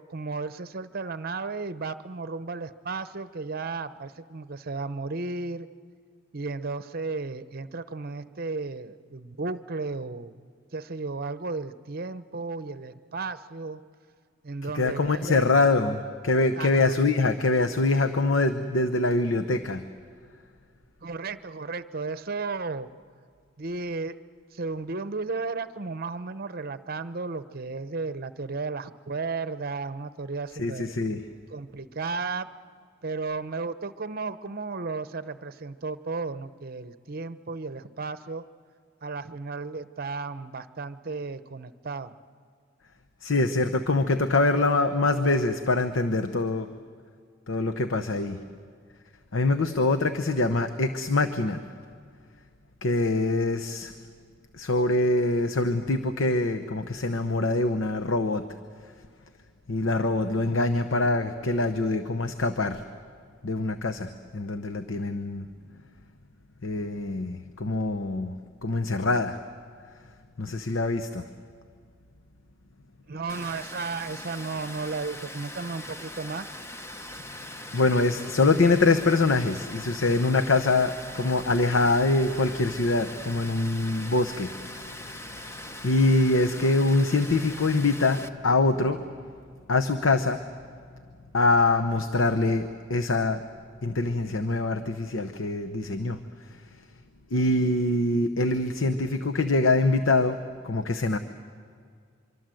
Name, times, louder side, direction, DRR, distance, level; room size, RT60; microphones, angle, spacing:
voice 1, 0.0-5.7 6.3-10.3 10.7-13.8 14.4-15.4 16.6-17.0 21.0-22.9 23.6-24.2 24.5-30.9 31.5-32.5 33.0-38.5 39.0-42.2 73.1-76.5, right 4 dB, 50° right, 13 dB, 0.8 m, -34 dB
voice 2, 14.7-19.8 30.6-31.2 43.2-46.7 47.5-48.4 49.3-51.6 52.8-53.9 54.5-58.4 59.7-62.8 63.4-65.5 66.6-68.4 68.6-69.4 70.4-71.2 77.7-84.9 85.2-85.5 85.8-89.0 89.7-90.4 91.3-93.4 93.8-96.2 96.5-96.6 97.3-101.2, left 2 dB, 80° left, 7 dB, 0.9 m, -24 dB
Water, 73.3-88.3, left 1 dB, 15° left, 0.8 m, -41 dB
25.0 x 24.5 x 7.7 m, 2.1 s
head